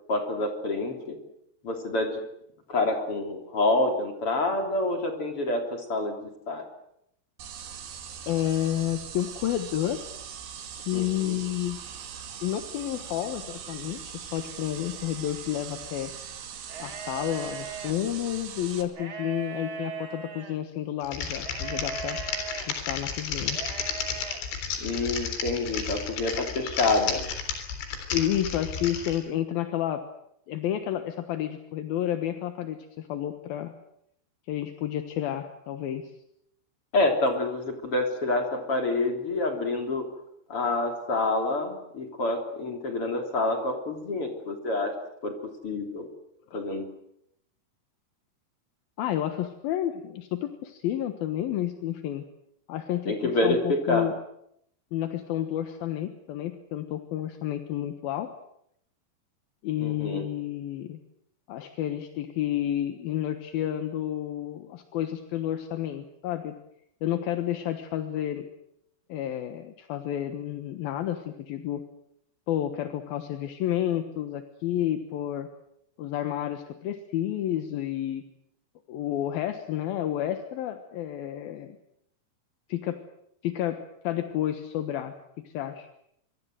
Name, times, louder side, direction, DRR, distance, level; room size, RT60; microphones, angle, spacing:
voice 1, 0.1-1.2 1.6-2.2 2.7-6.6 10.9-11.4 24.8-27.3 36.9-40.1 40.5-44.9 45.2-45.3 45.6-46.1 46.5-46.8 53.1-54.1 59.8-60.2, left 2 dB, 30° left, 4 dB, 3.7 m, -27 dB
sound 1, 7.4-18.8, right 8 dB, 80° right, 4.9 m, -41 dB
voice 2, 8.3-10.0 10.8-11.8 12.4-16.1 16.8-22.2 22.7-23.6 28.1-30.0 30.5-33.7 34.5-36.1 46.5-46.6 49.0-52.2 52.7-54.1 54.9-58.3 59.6-61.0 61.5-66.6 67.0-68.5 69.1-71.8 72.5-75.5 76.0-78.2 78.9-81.8 82.7-83.0 83.4-83.8 84.0-85.9, left 12 dB, 65° left, 8 dB, 2.7 m, -30 dB
sound 2, 16.6-17.9 18.9-20.6 21.4-22.7 23.5-24.4, right 6 dB, 35° right, 2.4 m, -38 dB
Typing, 21.0-29.2, left 6 dB, 80° left, 6.1 m, -32 dB
25.5 x 24.0 x 8.0 m, 0.76 s
omnidirectional pair, 5.3 m